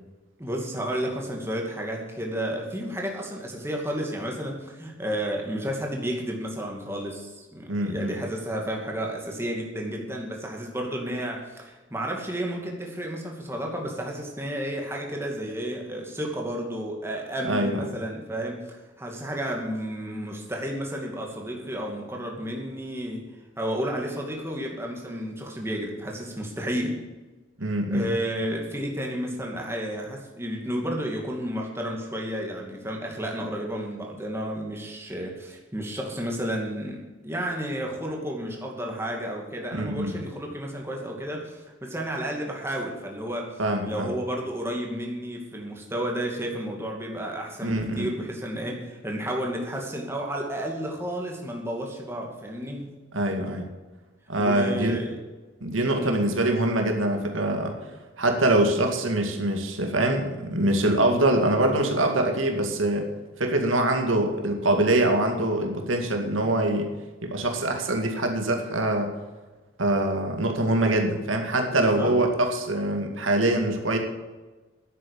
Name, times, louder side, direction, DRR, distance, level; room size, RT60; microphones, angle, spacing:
voice 1, 0.4-23.3 23.6-27.0 27.9-52.9 54.4-55.2 55.8-56.1 71.6-72.1, equal, 15° right, 0 dB, 2.4 m, -32 dB
voice 2, 7.7-8.2 17.4-17.9 27.6-28.1 39.7-40.2 43.6-44.1 47.6-48.1 53.1-53.7 54.3-55.0 55.6-57.8 58.2-63.1 63.4-66.9 67.2-69.1 69.8-74.0, right 1 dB, 90° right, 4 dB, 2.2 m, -24 dB
11.0 x 8.6 x 8.7 m, 1.2 s
head